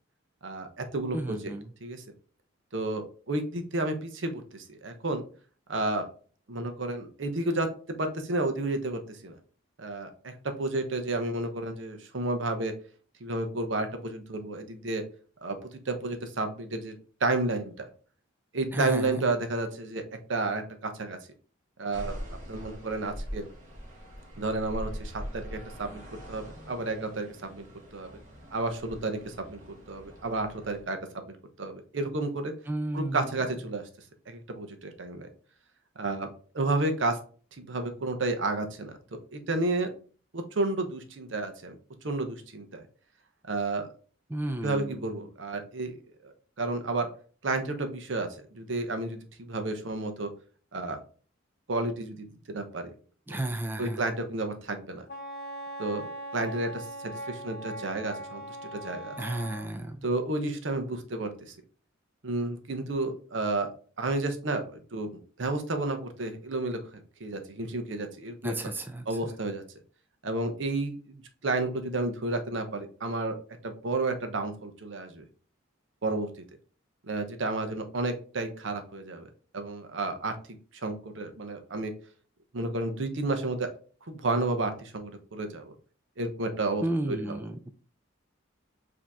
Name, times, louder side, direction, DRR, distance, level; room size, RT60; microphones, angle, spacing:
voice 1, 0.4-1.5 1.8-2.0 2.7-5.2 5.7-6.1 6.5-9.4 9.8-12.7 13.2-15.0 15.4-17.9 18.5-20.0 20.3-21.2 21.8-22.2 22.5-23.5 24.4-26.0 26.3-27.7 27.9-28.1 28.5-32.5 32.9-33.8 34.3-35.3 36.0-37.2 37.6-39.9 40.3-41.8 42.0-42.8 43.5-43.9 44.6-46.0 46.2-46.3 46.6-47.1 47.4-50.3 50.7-51.0 51.7-52.9 53.8-55.0 55.8-58.4 58.7-59.2 60.0-61.5 62.2-63.7 64.0-66.8 67.2-68.5 69.1-69.6 70.2-73.4 73.6-75.2 76.0-76.3 77.1-79.3 79.5-80.3 80.8-81.9 82.5-83.7 84.1-85.7 86.2-86.8 87.1-87.4, right 2 dB, 65° right, 7 dB, 0.8 m, -31 dB
voice 2, 1.1-1.7 18.7-19.3 32.7-33.4 44.3-45.1 53.3-54.1 59.2-60.0 68.4-69.3 86.8-87.6, right 1 dB, 10° right, 7 dB, 0.3 m, -32 dB
sound 1, 21.9-30.8, equal, 40° right, 1.4 m, -42 dB
Wind instrument woodwind instrument, 55.1-59.7, right 1 dB, 50° left, 0.9 m, -40 dB
5.0 x 2.8 x 3.5 m, 0.40 s
head